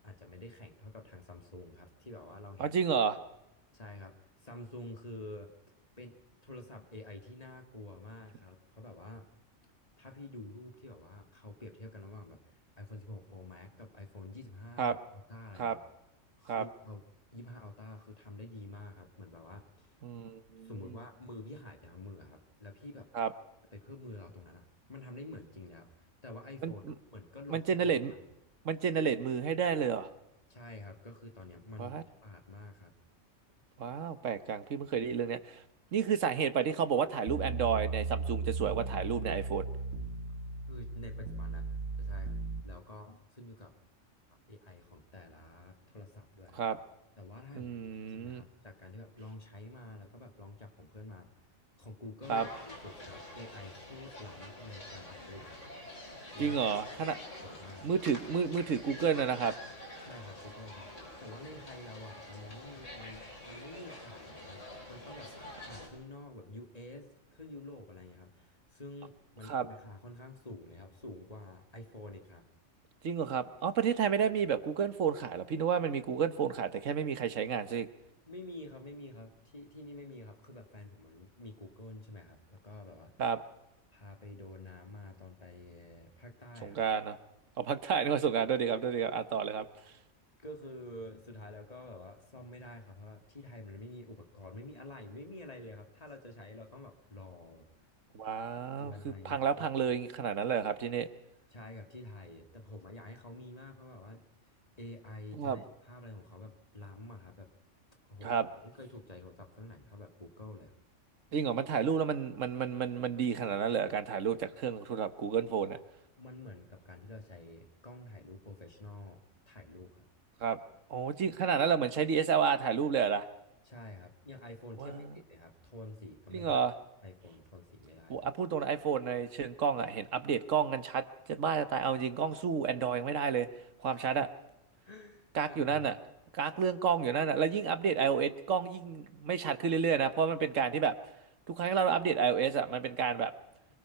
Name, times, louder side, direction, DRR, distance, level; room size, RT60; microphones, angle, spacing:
voice 1, 0.0-2.8 3.7-5.5 6.0-6.1 6.4-9.3 10.0-15.8 16.4-17.0 17.3-19.9 20.6-23.1 23.7-26.8 27.1-28.3 30.5-32.9 40.7-41.7 42.0-42.3 42.6-43.7 44.5-46.6 47.2-47.8 48.1-51.3 51.8-55.6 56.3-56.6 57.0-58.0 60.0-60.9 61.2-64.6 64.9-65.3 65.6-72.5 78.2-83.1 83.9-86.8 90.4-97.7 98.8-99.7 101.5-104.2 104.8-107.5 108.1-108.4 108.6-110.7 116.2-120.1 123.6-126.6 127.0-128.3 133.9-134.3 134.8-135.9, left 2 dB, 30° left, 4 dB, 2.2 m, -49 dB
voice 2, 2.6-3.2 14.8-15.0 15.6-15.8 16.5-16.6 20.0-20.7 23.1-23.3 26.6-26.7 27.5-28.1 28.6-30.1 31.8-32.0 33.8-35.6 35.9-39.6 46.5-46.8 47.6-48.4 52.3-52.4 56.4-57.2 57.8-59.5 69.5-69.7 73.0-77.9 83.2-83.4 86.6-87.2 87.6-89.6 98.1-98.9 99.2-101.1 105.4-105.6 108.2-108.5 111.3-115.8 120.4-120.6 120.9-123.3 124.8-125.0 126.3-126.7 128.1-131.0 131.3-133.5 133.8-134.3 135.3-136.0 136.3-141.0 141.5-143.3, right 7 dB, 85° right, 12 dB, 1.5 m, -30 dB
sound 1, 37.3-42.6, right 3 dB, 65° right, 1.5 m, -36 dB
sound 2, 52.2-65.9, left 1 dB, 75° left, 5.1 m, -47 dB
25.0 x 18.0 x 5.7 m, 0.89 s
omnidirectional pair, 1.3 m